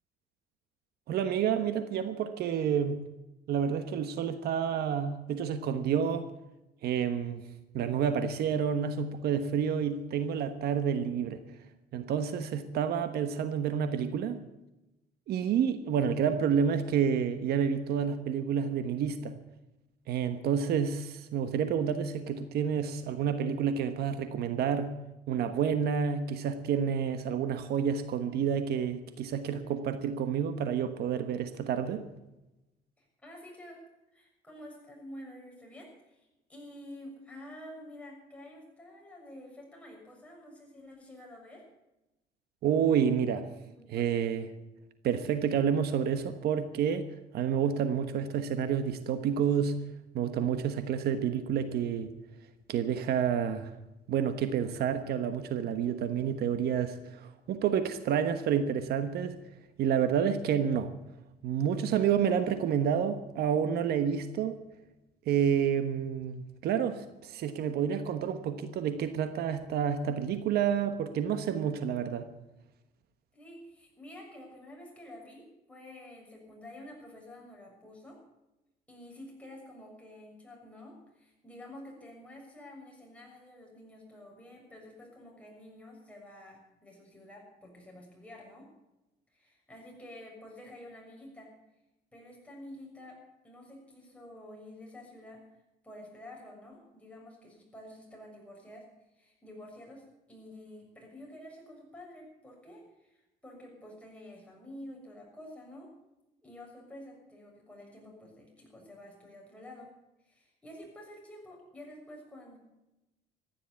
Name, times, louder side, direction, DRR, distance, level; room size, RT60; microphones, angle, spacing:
voice 1, 1.1-3.0 3.5-6.3 6.8-7.4 7.7-11.4 11.9-14.4 15.3-19.3 20.1-24.9 25.3-32.1 42.6-43.5 43.9-44.5 45.0-47.1 47.3-49.7 50.1-52.1 52.7-53.7 54.1-59.3 59.8-60.9 61.4-64.6 65.3-72.3, right 8 dB, 70° right, 10 dB, 1.2 m, -29 dB
voice 2, 33.0-33.8 34.1-41.6 43.6-44.2 73.3-78.2 78.9-88.7 89.3-91.5 92.1-93.2 93.4-95.4 95.8-98.8 99.1-105.9 106.4-109.9 110.2-112.6, left 1 dB, 5° left, -1 dB, 6.8 m, -49 dB
15.0 x 10.5 x 8.4 m, 0.98 s
cardioid pair, 110°, 17 cm